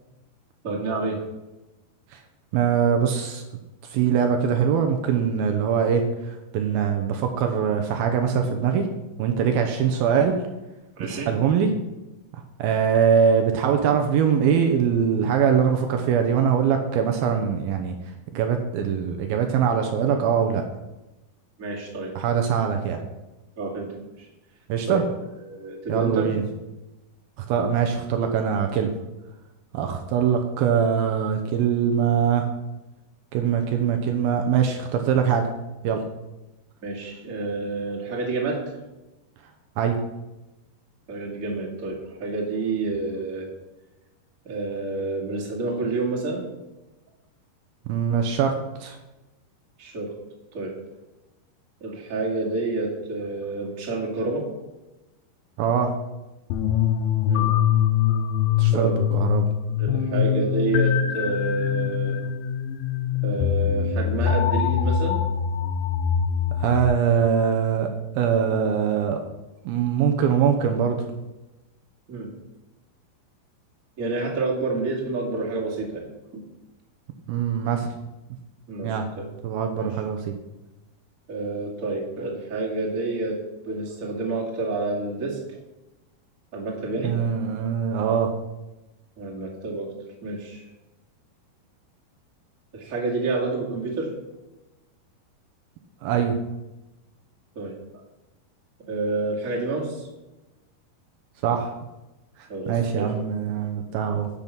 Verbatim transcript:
طيب نلعب ايه؟ ما بص، في لعبة كده حلوة ممكن اللي هو ايه، بن بفكر في حاجة مثلا في دماغي وانت ليك عشرين سؤال، ماشي. بتسألهم لي. آه بتحاول تعرف بيهم ايه الحاجة اللي انا بفكر فيها دي، وانا هقول لك مثلا يعني اجابات الاجابات هنا على سؤالك اه او لا. ماشي طيب. احاول اساعدك يعني. اه فهمتك ماشي. طيب قشطة. آه، تبدأ انت. يلا بينا. اختار ماشي، اختار لك انا كلمة. اختار لك آه، كلمة. كلمة كلمة كلمة ماشي، اخترت لك حاجة، يلا. ماشي أه الحاجة دي جماد. ايوه. الحاجة دي جماد. طيب الحاجة دي أه أه بنستخدمها كل يوم مثلا. مش شرط. مش شرط. طيب الحاجة ديت أه بتشتغل بالكهرباء. اه، مم. تشتغل طيب بالكهرباء. الحاجة ديت أه أه حجمها قد الإيد مثلا. آه آه ممكن وممكن برضو. مم. يعني حتى لو أكبر من الإيد تكون أكبر حاجة بسيطة يعني. مم، مثلا مثلا طيب. يعني تبقى أكبر من حاجة ماشي. بسيطة. أه طيب الحاجة ديت بنستخدمها أكتر على الديسك، على المكتب يعني. اه آه. على المكتب أكتر ماشي. الحاجة دي ليها علاقة بالكمبيوتر. أيوه. طيب أه الحاجة دي ماوس. صح. خلاص ماشي يا حلو. عم، بتاع اهو.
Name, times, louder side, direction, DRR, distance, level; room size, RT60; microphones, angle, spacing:
voice 1, 0.6-1.2 11.0-11.3 21.6-22.1 23.6-24.3 24.9-25.0 25.5-26.3 36.8-38.6 41.1-43.5 44.4-46.4 49.8-50.1 50.5-50.7 51.8-54.4 57.3-57.5 58.7-58.9 59.8-62.2 63.2-65.2 72.1-72.3 74.0-76.1 76.3-76.4 78.7-79.3 79.7-79.9 81.3-83.4 83.6-85.4 86.5-87.2 89.2-89.9 90.2-90.6 92.7-94.1 97.6-97.7 98.9-100.1 102.5-103.1, right 3 dB, 25° right, -3 dB, 2.0 m, -28 dB
voice 2, 2.5-3.4 3.8-8.9 9.2-10.4 11.0-11.7 12.6-18.0 18.3-20.6 22.2-23.0 24.7-25.1 25.9-26.4 27.4-28.9 29.7-32.5 33.3-35.4 35.8-36.0 39.8-40.0 47.9-49.0 55.6-55.9 58.6-59.5 66.6-69.2 69.6-71.1 77.3-77.9 78.8-79.1 79.4-80.3 87.0-88.3 96.0-96.4 101.4-101.7 102.4-104.3, right 7 dB, 75° right, 5 dB, 2.6 m, -22 dB
sound 1, 56.5-66.9, left 8 dB, 80° left, 2.4 m, -23 dB
11.0 x 6.8 x 5.9 m, 1.0 s
omnidirectional pair, 4.5 m